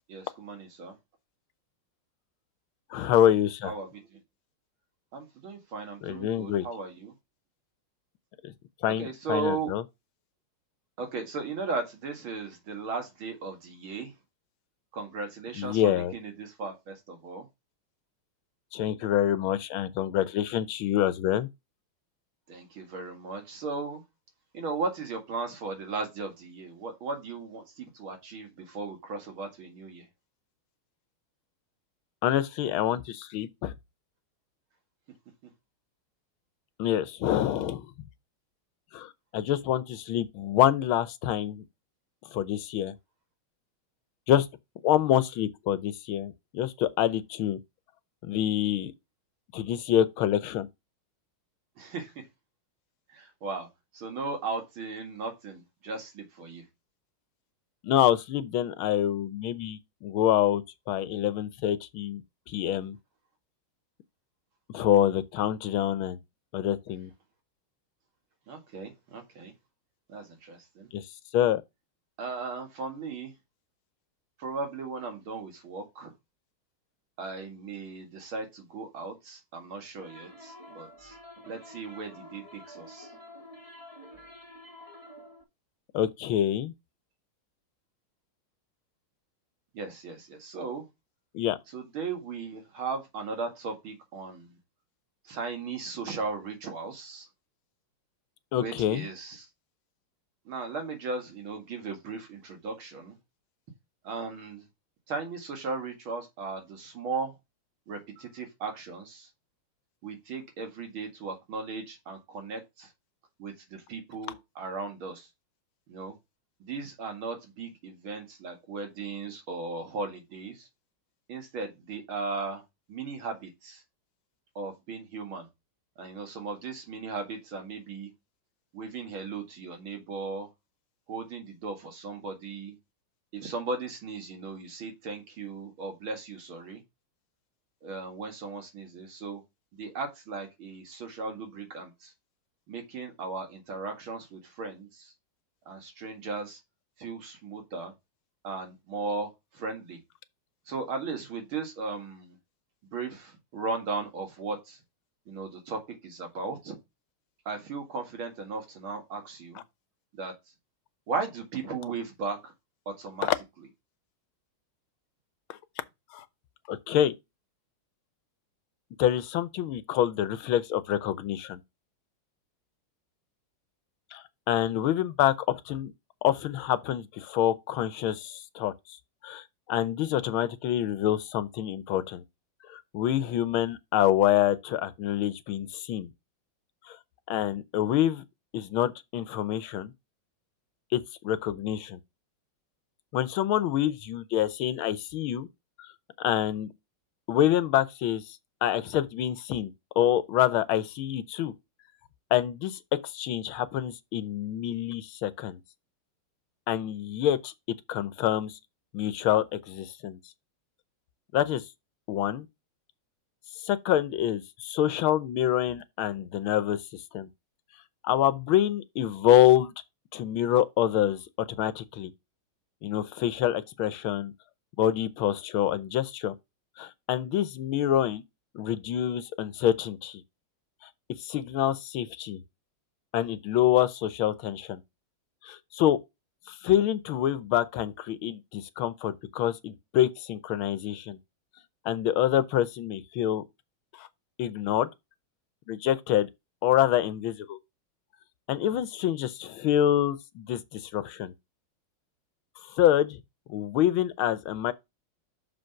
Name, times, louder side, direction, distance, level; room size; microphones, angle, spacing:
voice 1, 0.1-1.0 3.6-4.2 5.1-7.1 9.0-9.7 11.0-14.2 14.9-17.5 22.5-24.0 24.5-30.1 35.4-35.5 51.8-52.3 53.1-53.7 53.9-56.6 68.5-69.5 70.1-70.9 72.2-73.3 74.4-76.1 77.2-81.2 81.4-83.1 89.7-90.9 91.7-94.6 95.2-97.3 98.6-99.5 100.5-103.2 104.0-104.7 105.1-107.4 107.9-109.3 110.0-112.9 113.4-115.3 115.9-116.2 116.6-120.7 121.3-122.6 122.9-123.8 124.6-125.5 126.0-128.1 128.7-130.5 131.1-132.8 133.3-136.8 137.8-139.4 139.7-142.1 142.7-145.1 145.7-146.6 147.0-147.9 148.4-150.0 150.7-152.4 152.9-154.8 155.3-156.8 157.5-159.6 160.1-160.3 161.1-162.5 162.9-163.3, right 4 dB, 75° right, 2.7 m, -36 dB
voice 2, 2.9-3.7 6.0-6.7 8.4-8.5 8.8-9.8 15.6-16.1 18.7-21.5 32.2-33.7 36.8-37.9 38.9-41.6 42.3-42.9 44.3-44.5 44.8-47.6 48.2-48.9 49.5-50.7 57.8-62.2 62.5-63.0 64.7-66.2 66.5-67.1 70.9-71.1 71.3-71.6 85.9-86.7 91.3-91.6 98.5-99.1 163.3-163.4 165.5-165.6 166.1-166.2 166.7-167.1 169.0-171.6 174.1-175.9 176.2-179.0 179.2-182.2 182.7-186.1 186.9-187.0 187.3-188.2 188.5-189.9 190.9-192.0 193.1-195.5 196.2-196.7 197.3-201.5 202.3-205.6 206.7-207.5 207.9-208.6 208.9-210.2 211.3-211.6 212.1-212.5 213.6-217.3 218.0-219.7 220.1-222.1 222.8-224.3 224.8-226.3 226.8-228.2 228.5-230.2 231.2-232.4 233.1-234.8 235.4-236.0 236.5-241.2 241.8-243.4 244.0-244.1 244.4-244.9 245.7-246.3 246.6-247.6 248.5-251.3 252.7-253.2 253.5-254.7, left 11 dB, 80° left, 1.6 m, -26 dB
sound 1, 80.0-85.4, left 1 dB, 20° right, 1.6 m, -49 dB
6.3 x 5.3 x 5.8 m
omnidirectional pair, 2.3 m